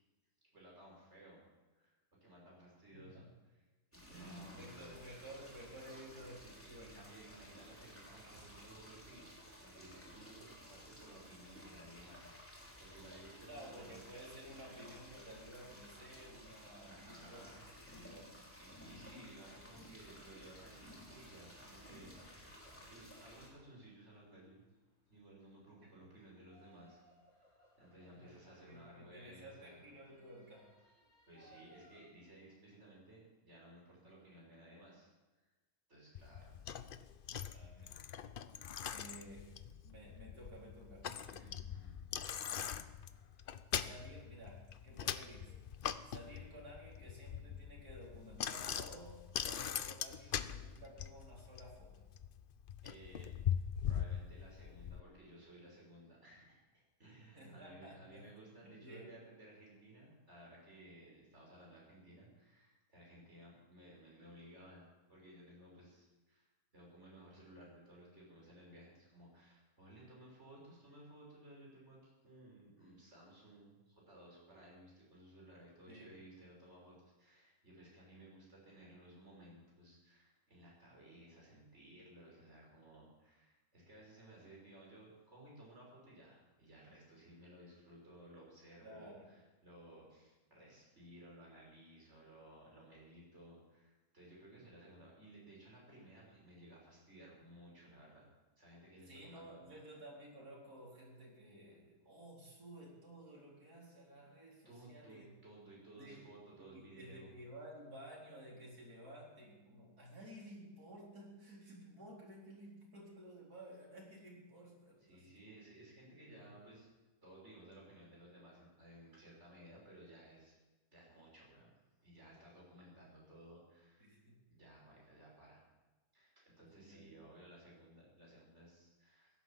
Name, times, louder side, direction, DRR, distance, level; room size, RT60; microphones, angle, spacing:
voice 1, 0.5-1.5 1.7-1.9 2.2-3.3 3.9-5.0 6.8-9.3 9.6-14.0 16.8-17.6 18.6-24.6 25.1-27.0 27.3-29.8 31.2-35.1 35.4-35.5 35.9-36.6 41.3-42.0 50.0-50.6 52.8-53.3 53.9-66.5 66.7-98.3 98.6-99.8 104.6-107.3 115.0-116.9 117.2-120.5 120.9-121.7 122.0-124.1 124.5-125.6 126.1-129.3, right 1 dB, 45° right, -3 dB, 6.6 m, -58 dB
voice 2, 2.9-3.2 4.1-7.1 13.4-17.5 17.9-18.3 18.9-19.4 25.8-25.9 28.1-28.4 28.7-30.8 37.5-38.0 38.9-39.5 39.8-41.1 43.3-43.4 43.8-45.5 46.0-52.0 57.3-58.3 58.6-59.2 75.9-76.1 88.8-89.3 99.1-105.3 106.0-106.3 106.6-115.4 116.3-116.5 124.0-124.5 126.8-127.2, right 1 dB, 70° right, -3 dB, 4.8 m, -54 dB
sound 1, 3.9-23.5, equal, 10° left, 3.4 m, -56 dB
sound 2, 21.6-32.0, equal, 25° left, 5.3 m, -67 dB
Bicycle, 36.1-55.0, left 8 dB, 60° left, 0.5 m, -42 dB
16.5 x 11.5 x 7.5 m, 1.2 s
omnidirectional pair, 1.7 m